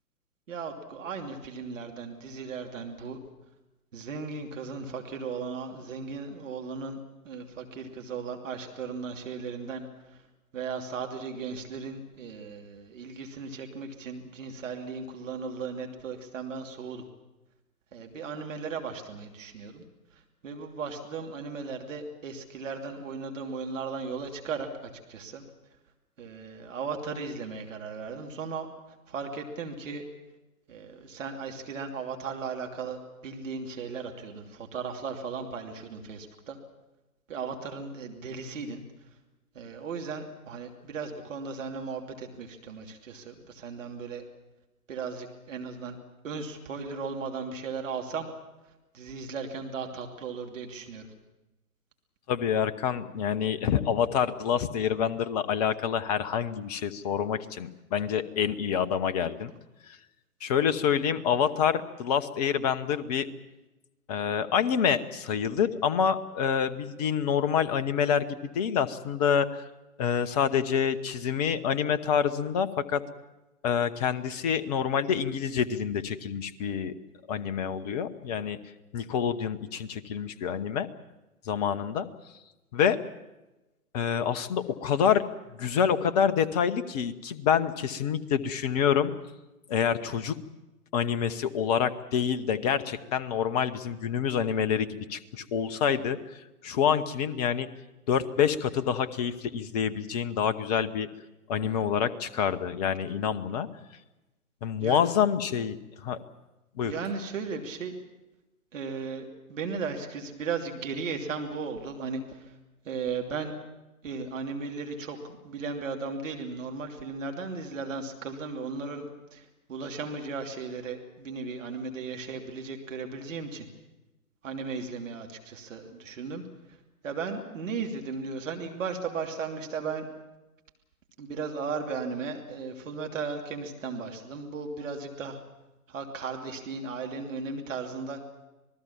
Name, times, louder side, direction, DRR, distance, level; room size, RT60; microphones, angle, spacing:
voice 1, 0.5-3.2 3.9-7.0 7.2-10.2 10.5-17.1 17.9-19.8 20.4-24.7 25.1-25.4 26.2-28.7 29.1-30.0 30.7-36.6 37.3-38.8 39.5-44.3 44.9-46.0 46.2-48.3 48.9-51.1 60.4-60.5 101.6-101.8 104.8-105.0 106.8-107.9 108.7-112.6 112.8-113.5 114.0-119.1 119.3-123.7 124.4-126.4 127.0-130.1 131.2-135.4 135.9-138.2, right 5 dB, 55° right, 3 dB, 3.0 m, -36 dB
voice 2, 52.3-59.5 60.4-63.3 64.1-69.6 70.0-73.0 73.6-76.9 77.3-78.6 78.9-80.9 81.5-82.1 82.7-83.0 83.9-85.2 85.6-89.1 89.7-90.4 90.9-96.2 96.6-97.7 98.1-101.1 101.5-103.7 104.6-105.8 106.0-106.2 106.8-106.9, left 8 dB, 25° left, 11 dB, 1.0 m, -27 dB
27.0 x 19.5 x 7.3 m, 1.0 s
figure-of-eight pair, 125°, 45 cm